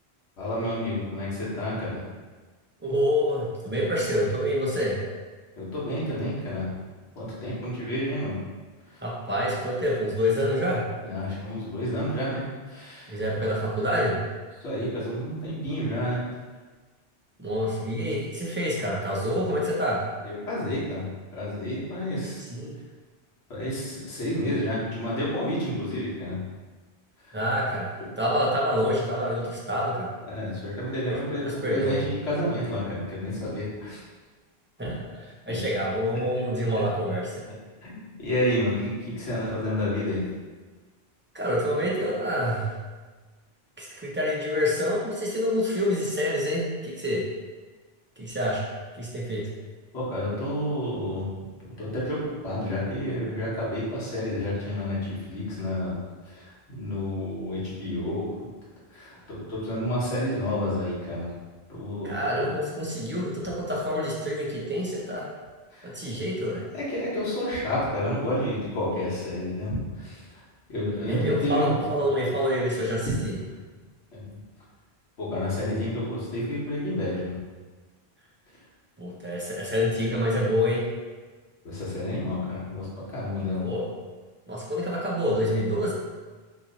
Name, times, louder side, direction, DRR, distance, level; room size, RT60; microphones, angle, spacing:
voice 1, 0.4-2.0 5.6-6.7 7.1-8.3 8.9-9.0 11.0-13.1 14.6-16.2 20.2-21.0 21.3-22.5 23.5-26.4 27.2-27.4 30.3-34.0 35.5-35.6 37.8-40.2 49.9-51.3 51.8-56.0 56.2-58.3 58.9-61.3 61.7-62.1 62.4-62.5 65.7-65.9 66.7-70.4 70.7-71.8 73.1-73.2 74.1-74.4 75.2-77.4 81.6-82.9 83.1-83.7, left 1 dB, 80° left, -7 dB, 1.3 m, -30 dB
voice 2, 2.8-5.0 9.0-10.9 13.1-14.3 17.4-20.1 22.5-22.8 27.3-30.1 31.4-32.0 34.8-34.9 35.5-37.4 41.3-42.7 43.8-47.3 48.2-48.7 48.9-49.5 62.0-65.3 65.8-66.6 71.0-73.4 79.0-80.9 83.6-83.9 84.5-85.9, equal, 15° right, -5 dB, 0.4 m, -27 dB
3.0 x 2.6 x 3.9 m, 1.3 s
omnidirectional pair, 1.1 m